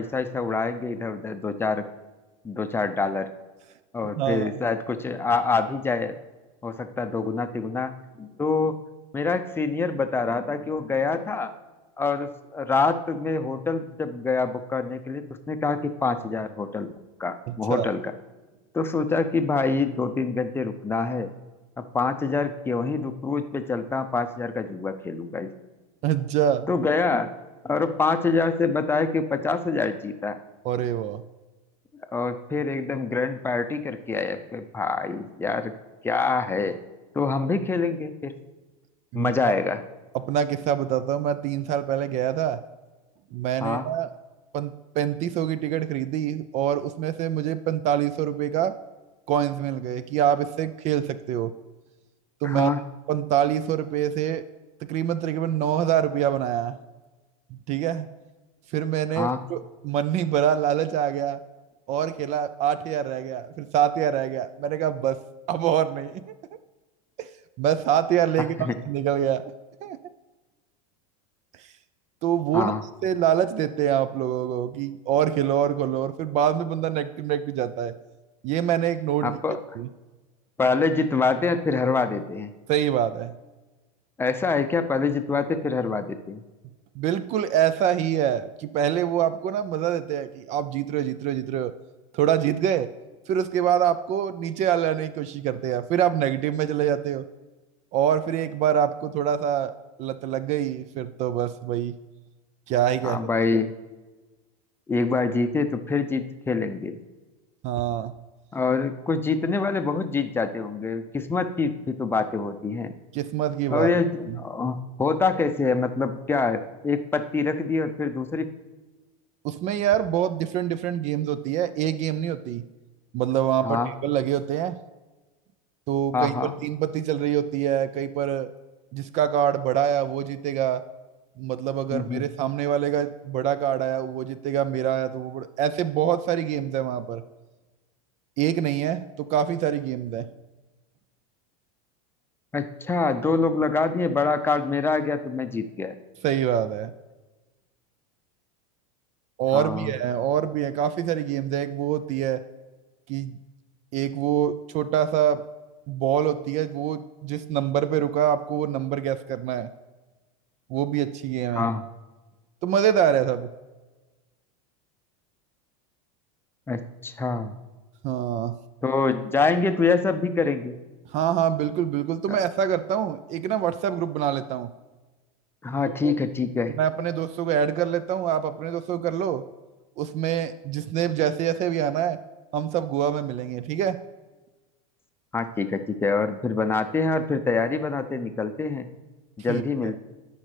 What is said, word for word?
ऐसा-ऐसा उड़ाएँगे इधर-उधर दो चार दो चार डॉलर और फिर हाँ। शायद कुछ आ आ भी जाए, हो सकता है दोगुना-तिगुना। तो मेरा एक सीनियर बता रहा था कि वो गया था और स रात में होटल जब गया बुक करने के लिए तो उसने कहा कि पाँच हज़ार होटल का अच्छा। होटल का। तो सोचा कि भाई दो तीन घंटे रुकना है, अब पाँच हज़ार क्यों ही दो क्रूज़ पे चलता पाँच हज़ार का जुआ खेलूँगा इस अच्छा। तो गया और पाँच हज़ार से बताया कि पचास हज़ार जीता। अरे वाह! और फिर एकदम ग्रैंड पार्टी करके आया फिर भाई यार क्या है? तो हम भी खेलेंगे फिर, मज़ा आएगा। अपना किस्सा बताता हूँ, मैं तीन साल पहले गया था। मैंने ना हाँ। पन पैंतीस सौ की टिकट खरीदी और उसमें से मुझे पैंतालीस सौ रुपए का कॉइन्स मिल गए कि आप इससे खेल सकते हो। तो मैंने हाँ। पैंतालीस सौ रुपए से तकरीबन-तकरीबन नौ हज़ार रुपया बनाया, ठीक है? फिर मैंने हाँ। मन नहीं भरा, लालच आ गया और खेला, आठ हज़ार रह गया, फिर सात हज़ार रह गया। मैंने कहा बस अब और नहीं। मैं सात हज़ार लेके वहाँ से निकल गया। तो वो ना हाँ। ऐसे लालच देते हैं आप लोगों को कि और खेलो और खेलो और फिर बाद में बंदा नेगेटिव नेगेटिव जाता है। ये मैंने एक नोट आपको किया। पहले जितवाते हैं फिर हरवा देते हैं। सही बात है। ऐसा है क्या पहले जितवाते फिर हरवा देते हैं? बिल्कुल ऐसा ही है कि पहले वो आपको ना मजा देते हैं कि आप जीत रहे हो जीत रहे हो जीत रहे हो, थोड़ा जीत गए, फिर उसके बाद आपको नीचे आ लाने की कोशिश करते हैं, फिर आप नेगेटिव में चले जाते हो और फिर एक बार आपको थोड़ा सा लत लग गई फिर तो बस भाई क्या ही हाँ कहना। भाई, एक बार जीते तो फिर जीत खेलेंगे। हाँ। और कुछ जीतने वाले बहुत जीत जाते होंगे, किस्मत की भी तो बातें होती हैं। किस्मत की और बात। ये होता कैसे है, मतलब क्या है? एक पत्ती रख दी और फिर दूसरी उसमें यार बहुत डिफरेंट डिफरेंट गेम्स होती है, एक गेम नहीं होती। मतलब वहां पर हाँ। टेबल लगे होते हैं, तो हाँ कहीं पर हाँ। तीन पत्ती चल रही होती है, कहीं पर जिसका कार्ड बड़ा आया वो जीतेगा। मतलब अगर मेरे हम्म। सामने वाले का बड़ा कार्ड आया वो जीतेगा, मेरा आया तो वो बड़ा, ऐसे बहुत सारी गेम्स है वहां पर, एक नहीं है तो काफी सारी गेम्स है। अच्छा, दो लोग लगा दिए, बड़ा कार्ड मेरा आ गया तो मैं जीत गया। सही बात है। और भी हाँ। है और भी है काफी सारी गेम्स है। एक वो होती है कि एक वो छोटा सा बॉल होती है, वो जिस नंबर पे रुका आपको वो नंबर गैस करना है, वो भी अच्छी गेम है। हाँ। तो मजेदार है सब। अच्छा। हाँ। तो जाएंगे तो यह सब भी करेंगे। हाँ हाँ बिल्कुल बिल्कुल। तो मैं ऐसा करता हूँ, एक ना व्हाट्सएप ग्रुप बना लेता हूँ। हाँ ठीक है ठीक है। मैं अपने दोस्तों को ऐड कर लेता हूँ, आप अपने दोस्तों को कर लो। उसमें जिसने जैसे जैसे भी आना है हम सब गोवा में मिलेंगे, ठीक है? हाँ ठीक है ठीक है। और फिर बनाते हैं और फिर तैयारी बनाते निकलते हैं, जल्दी मिलते।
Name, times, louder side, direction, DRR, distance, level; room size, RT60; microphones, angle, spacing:
voice 1, 0.0-1.9 2.4-3.3 3.9-6.2 6.6-7.9 8.2-8.8 9.1-11.5 12.0-16.9 17.2-18.1 18.7-21.3 21.8-25.5 26.7-27.3 27.6-30.4 32.1-35.7 36.0-36.8 37.1-38.3 39.1-39.8 43.6-43.9 52.4-52.8 59.2-59.4 68.7-68.8 72.5-72.8 79.2-79.6 80.6-82.5 84.2-86.4 103.0-103.7 104.9-107.0 108.5-112.9 113.7-118.5 123.6-123.9 126.1-126.5 131.9-132.2 142.5-145.9 149.5-149.9 161.5-161.8 166.7-167.5 168.8-170.7 172.3-172.4 175.6-176.7 185.3-188.9 189.4-190.0, left 4 dB, 10° left, 8 dB, 0.5 m, -25 dB
voice 2, 4.2-4.5 17.5-17.9 26.0-26.7 30.6-31.2 39.1-39.3 40.1-42.6 43.3-44.1 44.5-48.7 49.3-51.5 52.4-52.7 53.1-54.4 54.8-56.8 57.7-58.1 58.7-61.4 61.9-65.2 65.5-66.3 67.2-67.3 67.6-68.6 68.9-69.5 69.8-70.0 71.6-71.7 72.2-72.7 73.0-77.9 78.4-79.4 79.8-79.9 82.7-83.3 87.0-91.7 92.1-92.9 93.3-97.2 97.9-99.7 100.0-101.9 102.7-103.2 107.6-108.1 113.1-113.9 114.3-114.4 119.4-122.6 123.1-124.8 125.9-128.5 128.9-130.8 131.4-137.2 138.4-140.3 146.2-146.9 149.4-152.4 153.1-153.4 153.9-155.4 155.9-159.7 160.7-161.7 162.6-163.5 168.0-168.6 171.1-174.7 175.9-176.2 176.7-179.4 180.0-182.2 182.5-184.0 189.5-189.6, right 10 dB, 40° right, 14 dB, 0.4 m, -25 dB
12.5 x 5.3 x 3.3 m, 1.2 s
supercardioid pair, 120°, 18 cm